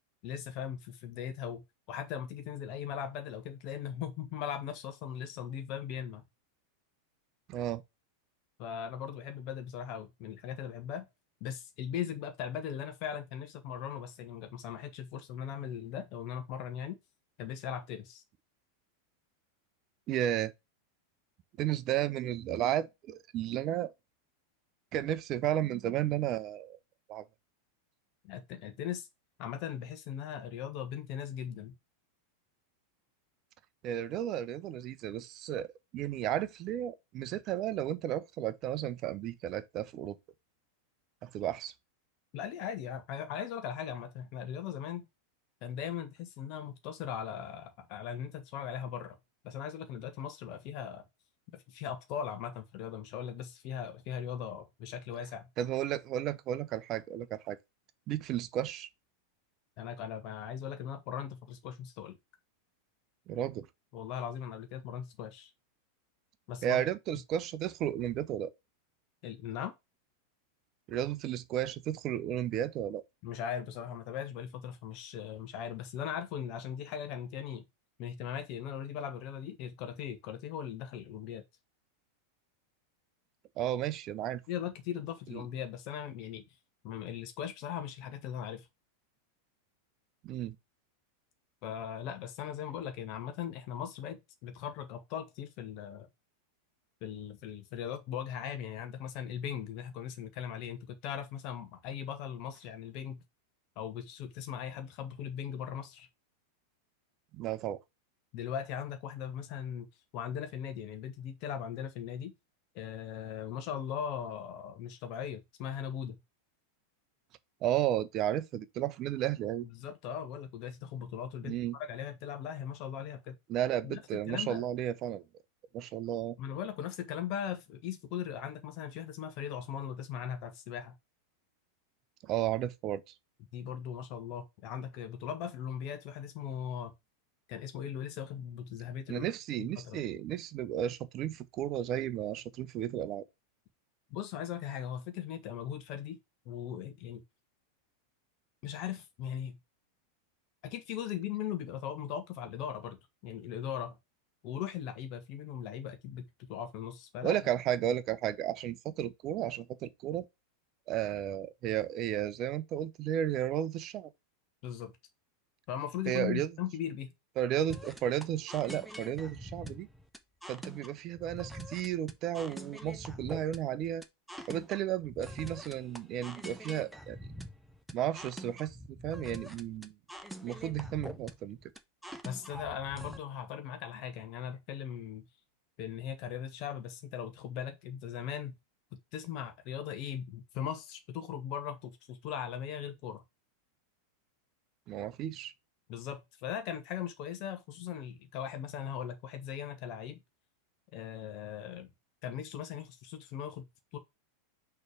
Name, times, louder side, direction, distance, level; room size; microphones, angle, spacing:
voice 1, 0.2-6.2 8.6-11.1 11.4-17.0 17.4-18.2 28.2-29.1 29.4-31.7 42.3-45.1 45.6-49.2 49.4-51.0 51.5-55.5 59.8-62.2 63.9-65.5 66.5-66.8 69.2-69.7 73.2-77.6 78.0-81.4 84.5-86.4 86.8-88.7 91.6-96.1 97.0-103.2 103.8-106.1 108.3-109.9 110.1-112.3 112.7-116.2 119.6-123.4 123.8-124.6 126.4-130.9 133.5-136.9 137.5-139.3 139.6-140.0 144.1-146.2 146.4-147.2 148.6-149.6 150.6-154.0 154.4-157.4 164.6-164.9 165.7-167.1 182.2-185.2 185.8-188.5 189.1-193.2 195.9-200.2 200.9-201.9 202.2-203.6 203.9-204.0, left 9 dB, 40° left, 1.0 m, -39 dB
voice 2, 7.5-7.8 20.1-20.5 21.6-23.9 24.9-26.8 27.1-27.3 33.8-40.2 41.2-41.7 55.6-57.6 58.1-58.9 63.3-63.7 66.6-68.5 70.9-73.0 83.6-84.4 85.3-85.4 90.2-90.6 107.3-107.8 117.6-119.7 121.4-121.8 123.5-125.2 125.7-126.4 132.2-133.0 139.1-143.2 157.2-160.3 160.9-164.1 166.1-166.5 167.4-169.9 170.5-174.0 174.5-177.2 177.9-179.9 180.4-181.6 194.9-195.5, right 11 dB, 35° right, 0.7 m, -33 dB
sound 1, 167.7-183.2, equal, ahead, 0.8 m, -45 dB
6.3 x 3.3 x 4.9 m
figure-of-eight pair, 90°, 0 cm